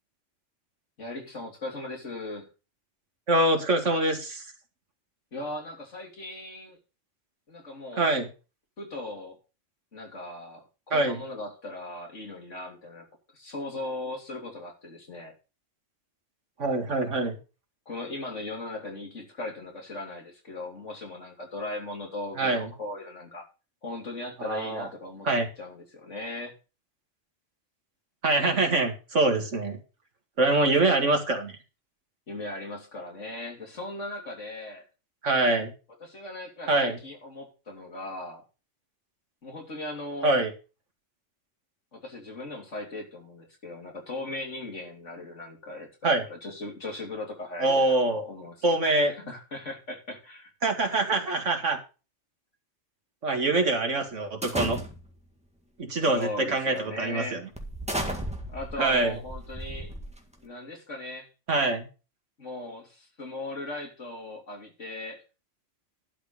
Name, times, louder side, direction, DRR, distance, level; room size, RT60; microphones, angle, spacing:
voice 1, 1.0-2.5 5.3-6.8 7.5-8.1 8.8-9.4 9.9-13.1 13.3-15.3 17.9-23.4 23.8-25.3 25.6-26.5 32.3-34.9 36.0-38.4 39.4-40.4 41.9-45.9 46.3-48.5 48.8-48.9 49.3-50.5 56.1-57.4 58.5-59.9 60.4-61.3 62.4-65.2, left 2 dB, 75° left, 0 dB, 3.6 m, -38 dB
voice 2, 3.3-4.4 8.0-8.3 10.9-11.2 16.6-17.4 22.4-22.7 24.4-24.9 25.2-25.5 28.2-29.8 30.4-31.5 35.2-35.7 36.7-37.0 40.2-40.5 46.0-46.2 47.6-48.2 48.6-49.1 50.6-51.8 53.2-54.8 55.8-57.4 58.8-59.1 61.5-61.9, right 2 dB, 75° right, 4 dB, 2.4 m, -24 dB
sound 1, 54.4-55.2 56.0-56.3 56.8-56.9 57.6-60.5, right 1 dB, 5° right, 1.8 m, -35 dB
12.0 x 5.2 x 6.6 m, 0.33 s
omnidirectional pair, 1.2 m